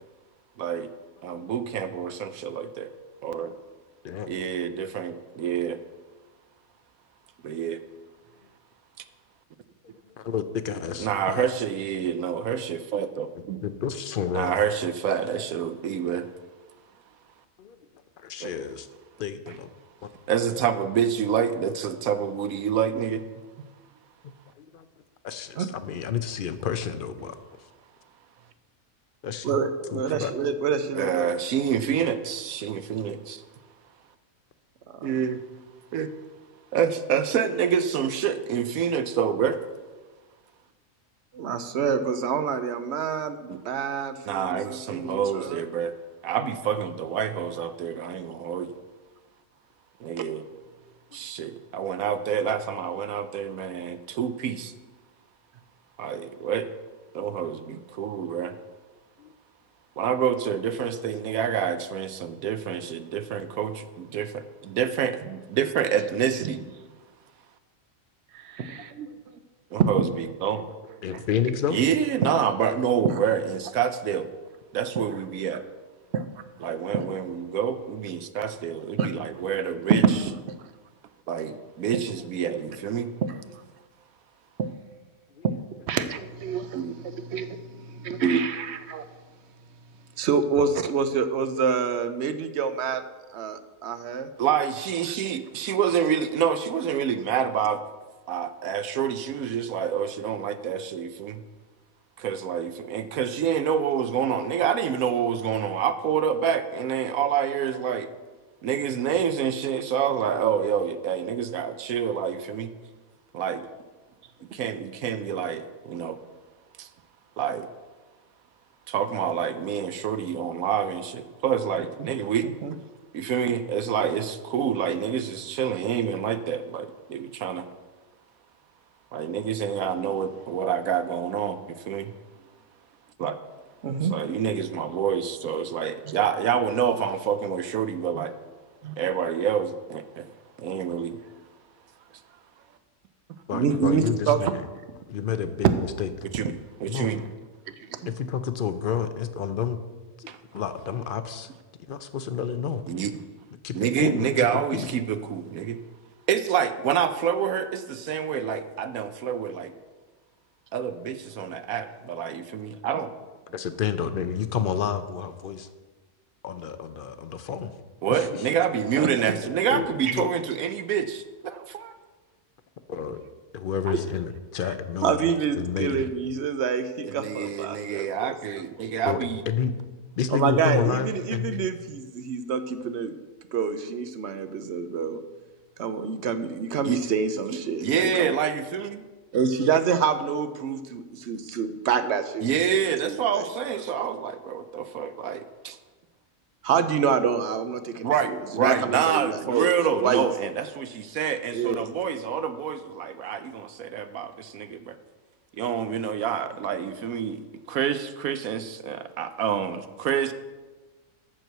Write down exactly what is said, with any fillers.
like um, boot camp or some shit like that. Or yeah, yeah different, yeah. But yeah. A little thick ass. Nah, her shit, yeah, no, her shit fat though. Nah, her shit fat. That shit will be, man. Her shit is thick. That's the type of bitch you like? That's the type of booty you like, nigga? That shit, I mean, I need to see it in person though, but that shit. Where, where, that shit, where, where that shit uh, she in Phoenix. She in Phoenix. Uh, yeah. yeah. I, I sent niggas some shit in Phoenix though, bro. I swear, because I don't like the amount bad. Nah, I some hoes there, bro. I be fucking with the white hoes out there, though. I ain't gonna hold you. Nigga, shit. I went out there, last time I went out there, man, two piece. Like, what? Those hoes be cool, bro. When I go to a different state, nigga, I gotta experience some different shit, different culture, different, different, different ethnicity. Those hoes be cool. In Phoenix, though? Yeah, nah, but no, bro. In Scottsdale, that's where we be at. Like when when we go, we be in Scottsdale. It be like where the rich, like bitches be at. You feel me? So was was the was the lady girl mad uh, at her? Like she she she wasn't really no she wasn't really mad about uh, at Shorty. She was just like, oh, she don't like that shit. You feel me? Cause like and cause she didn't know what was going on. Nigga, I didn't even know what was going on. I pulled up back and then all I hear is like niggas' names and shit. So I was like, oh yo, hey, niggas gotta chill. Like, you feel me? Like you can't you can't be like you know like. Talking about like me and Shorty on live and shit. Plus, like, nigga, we, you feel me? It's like, it's cool. Like, niggas just chilling. Ain't even like that. Like, they be trying to, like, niggas ain't gotta know what, what I got going on. You feel me? Like, mm-hmm. It's like, you niggas my boys. So it's like, y'all, y'all would know if I'm fucking with Shorty, but like, everybody else ain't really. Like, you, like, you, just, you made a big mistake. What you, what you mean? If you talk to a girl, it's on them, like them apps. You're not supposed to really know. You, keep nigga, cool. Nigga, I always keep it cool, nigga. It's like when I flirt with her, it's the same way. Like I don't flirt with like other bitches on the app, but like you feel me? I don't. That's the thing, though, nigga. You come on live with her voice on the on the on the phone. What, nigga? I be muting that. Nigga, I could be talking to any bitch. Uh, Whoever's in the chat knows. I mean, it's killing me. He says like, he come on, nigga, I could, nigga, I be. This oh my guy, even even if he's he's not keeping it, bro, she needs to mind her business, bro. Come on, you can't be you can't be saying some shit. Yeah, like you feel me? And she doesn't have no proof to to to back that shit. Yeah, that's what I was saying. So I was like, bro, what the fuck, like. How do you know I don't? I'm not taking right, it right. Nah, for real though. No, and that's what she said. And yeah. So the boys, all the boys was like, bro, you gonna say that about this nigga, bro? You don't, you know, y'all like, you feel me? Chris, Chris, and uh, um, Chris.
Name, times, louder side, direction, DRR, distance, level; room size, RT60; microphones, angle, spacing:
voice 1, 0.6-0.9 1.2-2.9 3.2-3.5 4.3-5.8 7.4-7.8 11.0-13.6 14.3-16.3 18.4-18.5 20.3-23.2 31.0-33.4 35.0-35.4 35.9-36.1 36.7-39.6 43.5-43.6 44.3-45.9 46.2-48.7 50.0-50.4 51.1-54.7 56.0-56.7 57.1-58.6 60.0-66.6 69.7-70.7 71.7-74.3 74.7-75.6 76.6-80.0 81.3-83.1 86.7-87.0 94.4-97.8 98.3-101.4 102.2-108.1 108.6-112.7 113.3-113.7 114.5-116.2 116.8-116.9 117.4-117.7 118.9-122.5 123.1-127.7 129.1-132.1 133.2-133.4 134.1-138.3 139.0-140.3 140.6-141.2 146.3-146.5 146.8-147.2 150.3-150.4 152.9-153.1 153.7-155.8 156.3-159.7 160.7-163.1 168.0-171.9 177.1-179.4 186.8-187.0 187.5-189.0 192.4-195.8 198.0-205.0 205.6-207.4 207.7-210.3, right 8 dB, 80° right, 11 dB, 1.1 m, -27 dB
voice 2, 4.0-4.4 7.5-7.6 10.2-11.5 13.6-14.5 17.6-17.8 18.2-18.9 19.2-19.7 24.2-24.9 25.2-27.4 29.2-29.5 29.9-30.3 59.2-59.3 68.7-68.8 70.7-71.8 85.4-85.5 87.1-87.3 90.6-90.7 143.5-144.6 145.1-146.1 146.9-147.1 148.1-149.8 150.2-151.5 151.9-152.8 153.6-154.9 163.5-165.7 166.4-167.7 168.1-168.2 169.7-170.3 172.9-173.2 173.5-175.2 175.6-176.0 179.1-179.2 179.5-179.7 180.2-181.7, left 8 dB, 50° left, 11 dB, 0.7 m, -30 dB
voice 3, 29.4-31.3 35.0-35.1 41.3-45.6 50.2-50.3 66.4-66.5 68.3-69.1 69.8-69.9 71.1-71.2 72.2-72.3 73.0-73.2 75.0-75.1 76.1-76.3 76.9-77.1 79.0-79.1 79.9-80.1 80.5-80.6 81.9-82.0 83.2-83.4 84.6-84.7 85.4-85.6 85.9-89.1 90.2-93.0 93.3-94.3 96.4-96.5 122.4-122.7 133.8-134.1 136.0-136.1 138.8-138.9 143.5-144.4 147.1-147.3 147.8-148.0 169.0-169.1 170.1-170.2 173.9-174.0 175.0-178.3 178.8-179.0 180.3-183.2 183.5-185.2 185.8-188.3 189.3-192.5 192.7-193.8 196.6-200.5 201.5-201.8, right 6 dB, 60° right, 11 dB, 0.9 m, -27 dB
13.5 x 4.6 x 6.7 m, 1.3 s
omnidirectional pair, 1.5 m